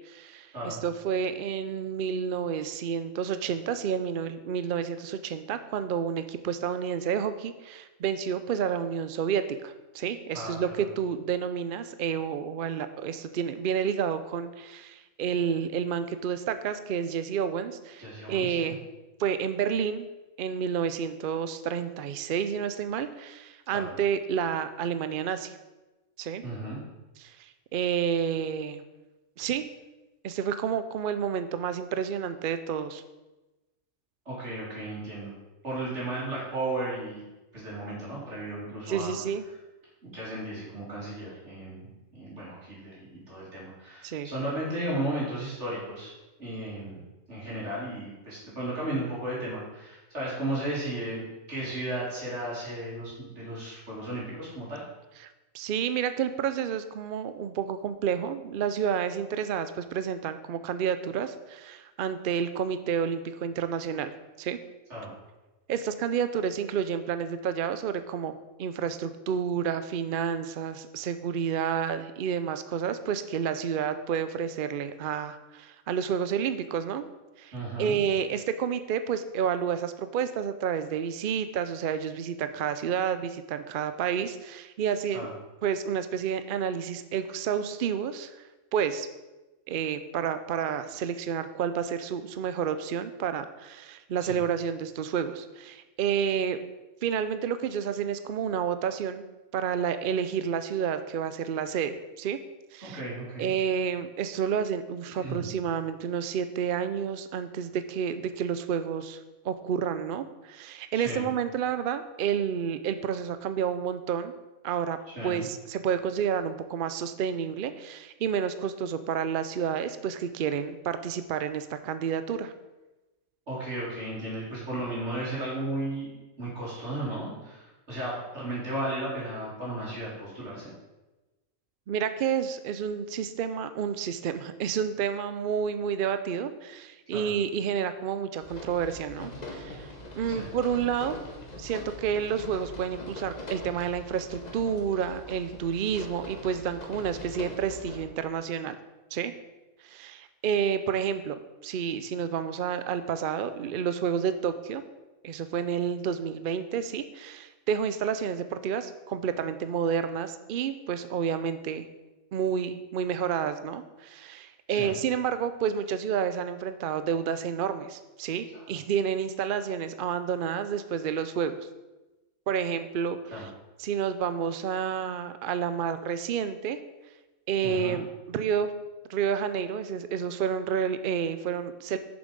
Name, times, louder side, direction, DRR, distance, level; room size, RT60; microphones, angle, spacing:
voice 1, 0.1-18.8 19.2-20.1 20.4-25.6 26.2-26.4 27.2-28.8 29.4-29.6 30.2-33.0 38.9-39.4 44.0-44.3 55.5-64.1 64.4-64.6 65.7-68.3 68.6-77.0 77.4-85.3 85.6-88.4 88.7-89.1 89.7-96.6 97.0-99.2 99.5-102.4 102.7-103.0 103.4-109.2 109.4-114.3 114.6-115.0 115.2-122.5 131.9-139.9 140.1-141.2 141.6-148.8 149.1-149.3 149.8-151.4 151.6-154.8 155.2-161.8 162.3-171.6 172.5-173.5 173.8-176.8 177.5-178.8 179.1-182.0, right 8 dB, 70° right, 11 dB, 0.5 m, -30 dB
voice 2, 10.3-10.8 18.0-18.7 23.7-23.9 26.4-26.8 34.3-35.4 35.6-37.2 37.5-39.2 40.1-46.1 46.4-47.0 47.3-54.8 64.9-65.1 77.5-78.0 85.1-85.3 94.3-94.4 102.8-103.5 105.2-105.6 110.9-111.3 115.1-115.5 123.5-126.1 126.4-130.7 137.1-137.3 140.3-140.5 164.7-164.9 168.5-168.6 173.3-173.5 177.6-178.0, right 1 dB, 50° right, -6 dB, 3.6 m, -35 dB
rain on car roof, 138.4-148.0, left 2 dB, 30° left, 1.6 m, -42 dB
7.4 x 6.9 x 5.2 m, 1.1 s
omnidirectional pair, 1.5 m